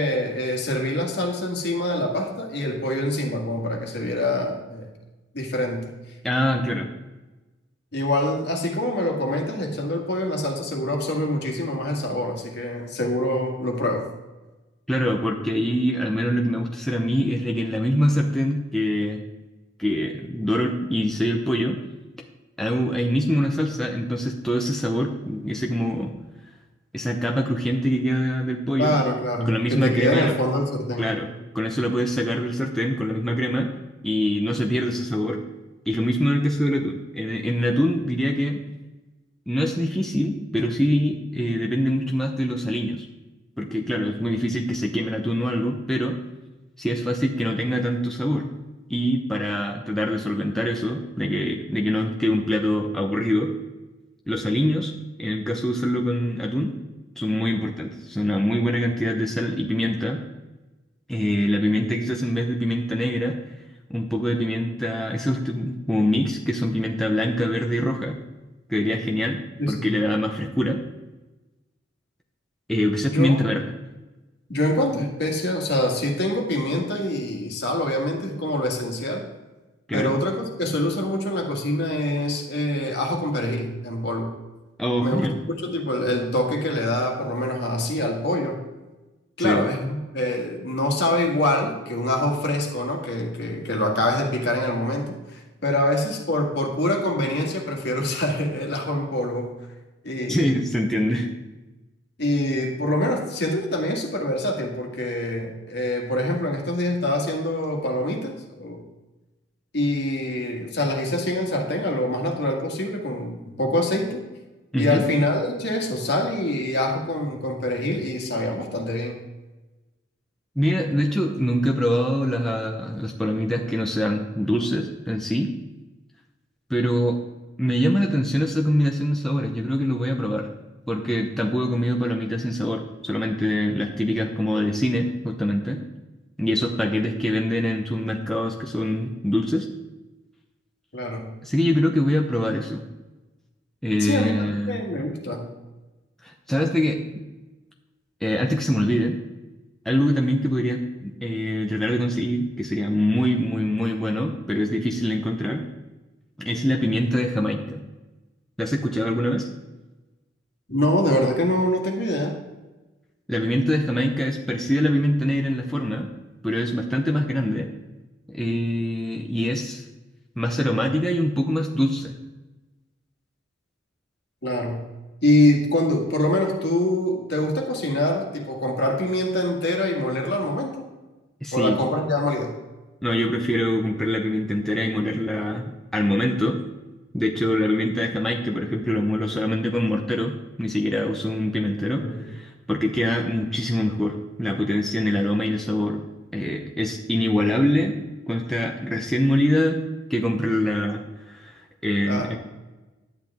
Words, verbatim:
Eh, eh, serví la salsa encima de la pasta y el pollo encima, como para que se viera eh, diferente. Ah, claro. Igual, así como me lo comentas, echando el pollo en la salsa seguro absorbe muchísimo más el sabor, así que seguro lo pruebo. Claro, porque ahí al menos lo que me gusta hacer a mí es de que en la misma sartén que, que doro y sello el pollo, hago ahí mismo una salsa, entonces todo ese sabor, ese como, esa capa crujiente que queda del pollo, Claro, con la claro, que misma te queda en el crema, fondo del sartén. claro, con eso la puedes sacar del sartén con la misma crema y no se pierde ese sabor. Y lo mismo en el caso del atún. En, en el atún diría que no es difícil, pero sí eh, depende mucho más de los aliños. Porque claro, es muy difícil que se queme el atún o algo, pero sí es fácil que no tenga tanto sabor. Y para tratar de solventar eso, de que, de que no quede un plato aburrido, los aliños, en el caso de usarlo con atún, son muy importantes. Son una muy buena cantidad de sal y pimienta. Eh, la pimienta quizás en vez de pimienta negra, un poco de pimienta, esos como mix que son pimienta blanca, verde y roja, que sería genial Sí, porque le sí. da más frescura. Eh, o quizás pimienta Yo, verde. yo en cuanto a especias, o sea, sí tengo pimienta y sal, obviamente, es como lo esencial. Pero Claro. otra cosa que suelo usar mucho en la cocina es eh, ajo con perejil en polvo. Oh, Me gusta genial. mucho tipo el, el toque que le da, por lo menos así, al pollo. Claro, es- Sí, eh, no sabe igual que un ajo fresco, ¿no? Que, que, que lo acabes de picar en el momento. Pero a veces por, por pura conveniencia prefiero usar el ajo en polvo. sí, Y, se entiende. y por lo menos siento que también es súper versátil porque, eh, por ejemplo, en estos días estaba haciendo palomitas o- y, o sea, las hice así en el sartén, a lo más natural posible, con poco aceite. Y al Ujú. final eché eso, sal y ajo con, con perejil y sabían bastante bien. Mira, de hecho, nunca he probado la- las palomitas que no sean dulces en sí, pero me llama la atención esa combinación de sabores. Yo creo que lo voy a probar, porque tampoco he comido palomitas sin sabor, solamente las típicas como de cine, justamente, y esos paquetes que venden en sus mercados que son dulces. Claro. Así que yo creo que voy a probar eso. Sí, a mí Eh, también me gusta. ¿Sabes de qué? Eh, antes que se me olvide, algo que también que podría eh, tratar de conseguir, que sería muy, muy, muy bueno, pero es difícil de encontrar, es la pimienta de Jamaica. ¿La has escuchado alguna vez? No, de verdad que no, no tengo idea. La pimienta de Jamaica es parecida a la pimienta negra en la forma, pero es bastante más grande eh, y es más aromática y un poco más dulce. Claro. Y cuando, por lo menos tú, ¿te gusta cocinar, tipo comprar pimienta entera y molerla al momento? ¿O la compras Sí, ya molida? no, yo prefiero comprar la pimienta entera y molerla al momento. De hecho, la pimienta de Jamaica, por ejemplo, lo muelo solamente con mortero, ni siquiera uso un pimentero, porque queda muchísimo mejor. La potencia en el aroma y el sabor eh, es inigualable cuando está recién molida que comprarla. eh, Claro.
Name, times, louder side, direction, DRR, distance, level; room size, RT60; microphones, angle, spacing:
voice 1, 0.0-4.9 5.3-5.9 7.9-14.1 28.8-31.1 69.6-69.9 73.1-73.4 74.5-79.2 79.9-84.4 85.0-85.3 85.6-88.6 89.4-99.5 100.0-100.5 102.2-108.8 109.7-114.2 114.8-119.2 140.9-141.3 144.0-145.5 160.7-162.4 174.4-174.8 175.2-180.9 181.5-182.6 192.0-192.3 202.0-202.4, left 1 dB, 60° left, 1 dB, 1.8 m, -25 dB
voice 2, 6.2-6.9 14.9-19.2 19.8-21.8 22.6-26.1 26.9-29.0 29.5-30.3 31.0-33.7 34.0-35.4 35.9-38.6 39.5-43.0 43.6-46.2 46.8-48.5 48.9-53.5 54.3-54.9 55.2-56.7 57.2-60.2 61.1-63.4 63.9-68.2 68.7-69.4 69.7-70.8 72.7-73.8 79.9-80.2 84.8-85.4 89.4-89.6 100.3-101.3 114.7-115.0 120.6-125.5 126.7-127.2 127.6-130.5 130.9-135.8 136.4-139.7 141.4-142.8 143.8-144.8 146.2-147.0 148.2-149.2 149.8-155.6 156.4-157.8 158.6-159.5 163.3-166.1 166.4-167.7 168.3-169.8 170.4-172.1 181.4-181.8 183.0-186.6 187.1-196.1 196.3-198.0 198.3-199.8 200.1-201.0 201.3-201.5 201.8-202.4, equal, ahead, -1 dB, 0.8 m, -24 dB
11.0 x 9.7 x 3.6 m, 1.1 s
head